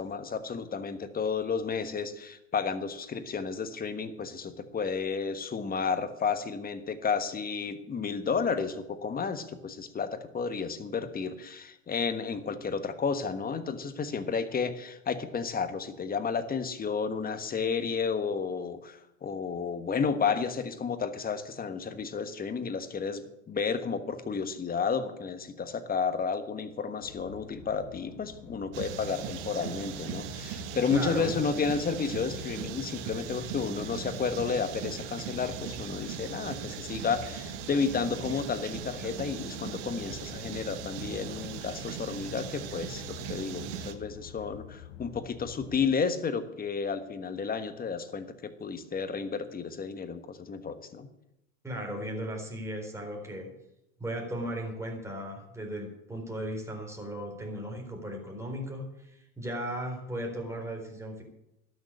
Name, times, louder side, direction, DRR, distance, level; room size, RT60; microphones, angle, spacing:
voice 1, 0.0-51.1, left 5 dB, 25° left, 10 dB, 1.4 m, -32 dB
sound 1, 27.0-45.9, left 10 dB, 65° left, 1.1 m, -48 dB
sound 2, 28.7-43.9, right 9 dB, 65° right, 1.5 m, -39 dB
voice 2, 30.9-31.5 51.6-53.5 54.0-61.2, equal, 5° right, 1 dB, 4.0 m, -36 dB
12.5 x 6.8 x 9.8 m, 0.85 s
supercardioid pair, 105°, 38 cm